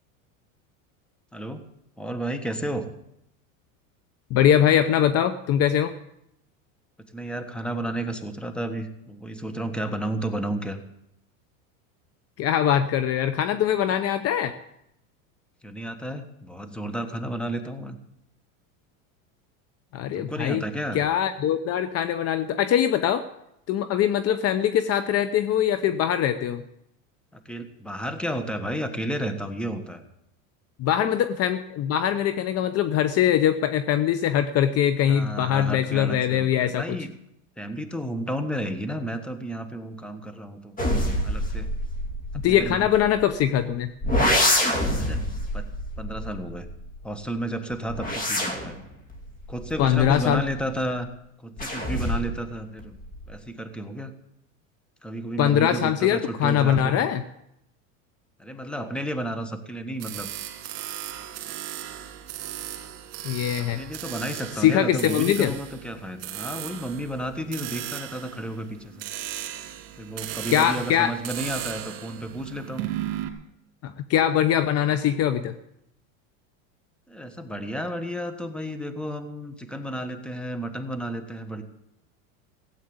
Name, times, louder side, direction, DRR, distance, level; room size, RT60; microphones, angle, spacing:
voice 1, 1.3-1.6 2.0-2.9 7.1-10.8 15.6-18.0 20.1-21.0 27.3-30.0 35.1-37.1 37.6-40.7 41.2-41.7 42.5-42.9 44.9-45.7 46.0-46.7 47.0-48.8 49.5-51.1 51.4-53.0 53.3-54.1 55.0-57.0 58.4-60.3 63.6-69.1 70.0-72.9 77.1-81.6, right 1 dB, ahead, 8 dB, 1.4 m, -32 dB
voice 2, 4.3-5.9 12.4-14.5 19.9-20.6 20.9-23.2 23.7-26.6 30.8-36.8 42.4-43.9 49.8-50.4 55.4-57.2 63.2-63.8 64.6-65.5 70.5-71.1 73.8-75.5, left 10 dB, 40° left, 11 dB, 0.8 m, -22 dB
sound 1, 40.8-43.5 44.0-47.1 47.7-50.7 51.6-52.5 52.8-53.4, left 1 dB, 20° left, 3.0 m, -27 dB
sound 2, 60.0-73.3, right 12 dB, 60° right, 2.5 m, -36 dB
16.0 x 8.5 x 7.9 m, 0.80 s
supercardioid pair, 120°, 40 cm